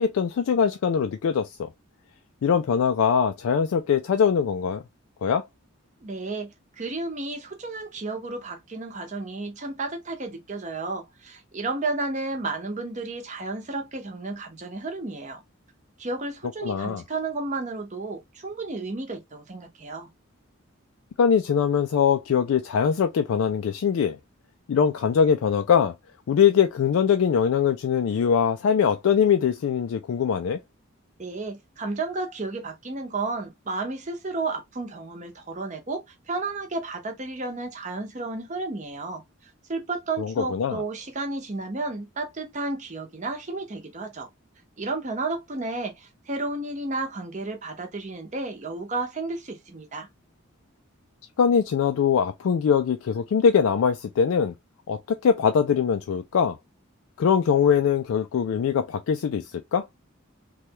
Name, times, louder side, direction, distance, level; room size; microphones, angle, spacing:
voice 1, 0.0-1.7 2.4-4.8 5.2-5.5 16.6-17.0 21.2-24.2 24.7-25.9 26.3-30.6 40.2-40.8 51.4-54.5 54.9-56.6 57.2-59.9, left 7 dB, 80° left, 0.3 m, -22 dB
voice 2, 6.0-15.4 16.0-20.1 31.2-39.2 39.7-44.3 44.8-50.1, right 3 dB, 35° right, 0.7 m, -32 dB
3.1 x 2.3 x 2.7 m
head